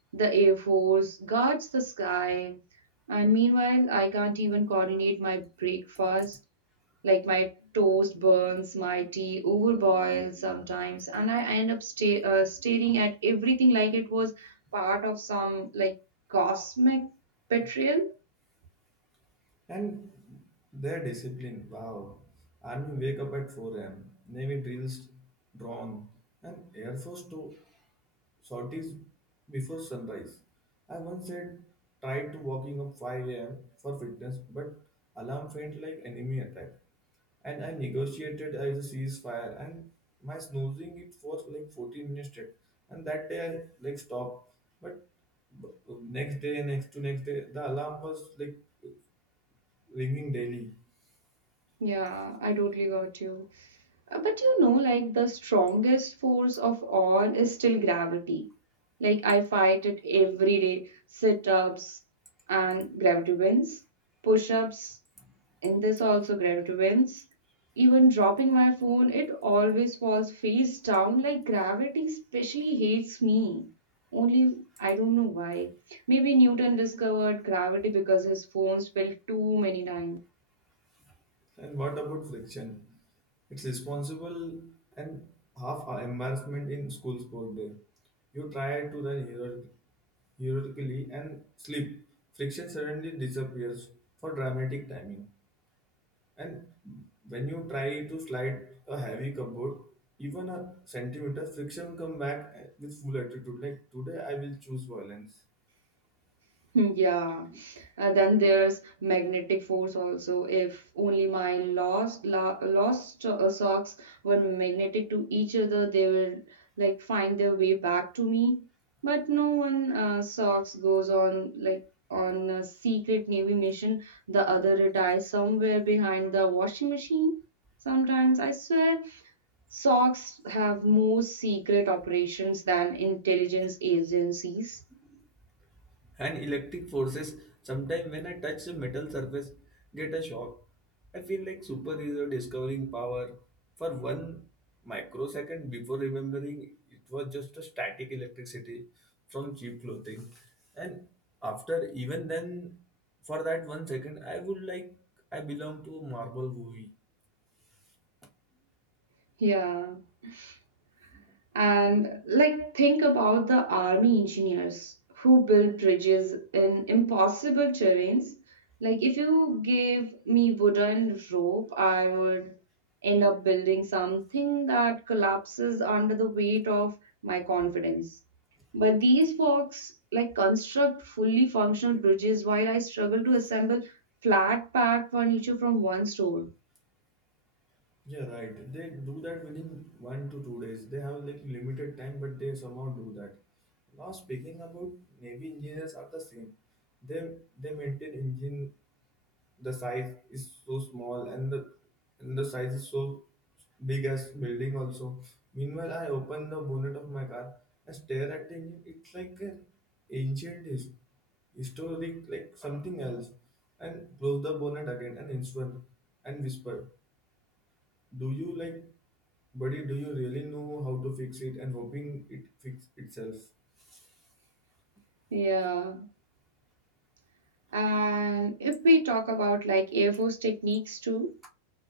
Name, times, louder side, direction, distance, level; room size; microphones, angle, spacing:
voice 1, 0.1-2.6 3.1-6.4 7.0-7.5 7.7-15.9 16.3-17.1 17.5-18.1 51.8-53.4 54.1-58.5 59.0-60.9 61.1-62.0 62.5-63.8 64.2-65.0 65.6-67.2 67.8-73.7 74.1-75.8 76.1-80.2 106.7-116.4 116.8-118.6 119.0-121.8 122.1-127.3 127.9-129.2 129.7-134.8 159.4-160.5 161.5-168.3 168.8-172.5 173.0-176.9 177.2-178.1 178.7-183.9 184.2-186.5 225.3-226.1 227.7-231.3, right 2 dB, 60° right, 0.6 m, -26 dB
voice 2, 19.7-20.4 20.7-22.2 22.6-25.2 25.5-27.6 28.4-29.1 29.5-30.4 30.9-31.7 32.0-34.8 35.2-36.8 37.4-39.9 40.2-42.5 42.9-44.5 44.8-45.0 45.5-49.0 49.9-50.8 65.2-65.3 81.6-83.0 83.5-87.8 88.3-89.7 90.4-92.1 92.3-95.3 96.4-105.4 107.5-107.6 135.1-135.2 136.2-139.6 139.9-140.6 141.1-143.4 143.8-144.5 144.8-148.8 149.3-150.5 150.7-151.1 151.4-152.8 153.3-155.0 155.3-156.9 161.1-161.2 188.1-193.4 193.9-196.5 197.0-198.7 199.6-201.8 202.2-203.2 203.8-207.6 207.9-209.6 210.1-210.9 211.5-213.3 213.8-215.8 216.2-216.9 218.1-218.9 219.5-223.5 223.9-224.1, right 1 dB, 5° right, 0.5 m, -36 dB
2.3 x 2.1 x 2.7 m
figure-of-eight pair, 90°, 0 cm